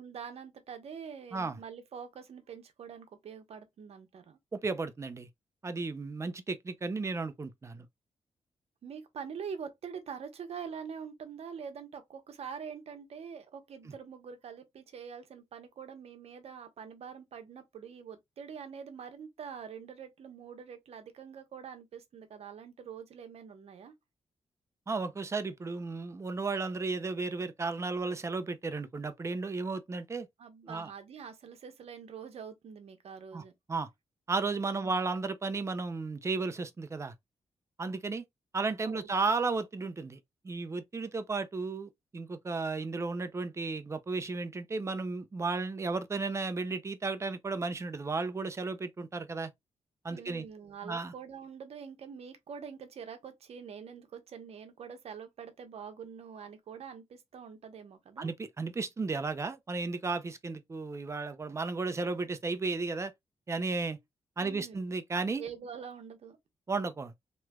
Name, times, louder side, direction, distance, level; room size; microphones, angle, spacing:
voice 1, 0.0-4.4 8.8-23.9 30.4-33.5 34.8-34.9 38.8-39.2 50.1-58.3 64.4-64.8 65.4-66.4, right 7 dB, 70° right, 0.8 m, -45 dB
voice 2, 4.5-5.3 5.6-7.9 24.9-30.3 30.6-30.9 33.3-33.4 33.7-33.9 34.3-37.1 37.8-38.2 38.5-40.2 40.4-49.5 50.0-50.4 50.8-51.1 58.2-63.1 63.5-64.0 64.4-65.4 66.7-67.1, right 3 dB, 25° right, 0.5 m, -34 dB
3.1 x 3.0 x 2.3 m
cardioid pair, 100°, 11 cm